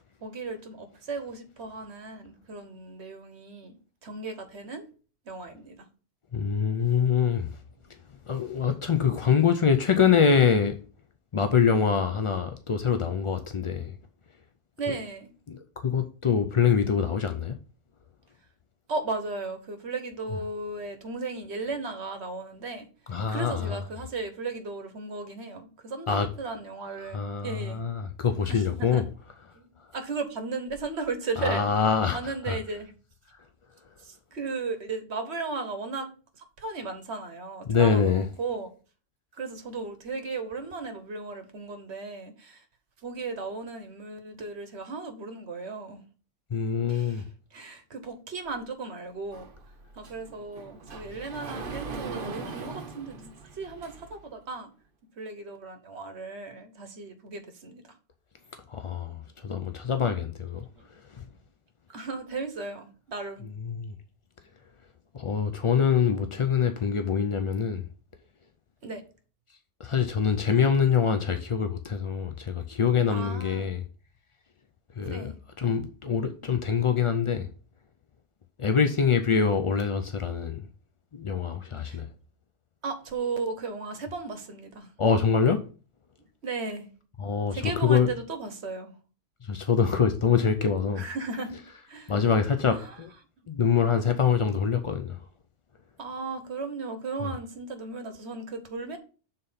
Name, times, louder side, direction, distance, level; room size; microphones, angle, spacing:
voice 1, 0.2-3.8 4.0-4.9 5.2-5.9 14.8-15.3 18.9-22.9 23.3-27.8 28.5-29.1 29.5-31.7 32.1-32.9 34.0-36.1 36.3-38.7 39.3-42.6 43.0-46.0 46.9-49.5 50.0-54.7 55.2-58.0 60.8-60.9 61.9-63.4 68.8-69.0 73.1-73.7 75.0-75.4 81.8-82.0 82.8-84.9 86.4-86.9 87.5-88.9 90.9-92.1 92.7-93.0 96.0-99.0, right 3 dB, 70° right, 1.4 m, -36 dB
voice 2, 6.3-7.5 8.3-10.8 11.3-13.9 15.5-17.6 23.1-23.8 26.1-26.3 27.1-29.0 31.4-32.6 37.7-38.2 46.5-47.2 58.7-60.6 61.1-61.2 63.7-63.9 65.1-67.8 69.8-73.8 75.0-75.3 75.6-77.5 78.6-80.6 81.1-82.1 85.0-85.6 87.2-88.1 89.5-91.0 92.1-93.1 93.5-95.2, left 6 dB, 55° left, 0.3 m, -24 dB
Sliding door, 49.3-54.3, right 4 dB, 55° right, 1.0 m, -40 dB
6.5 x 4.0 x 5.6 m
omnidirectional pair, 1.2 m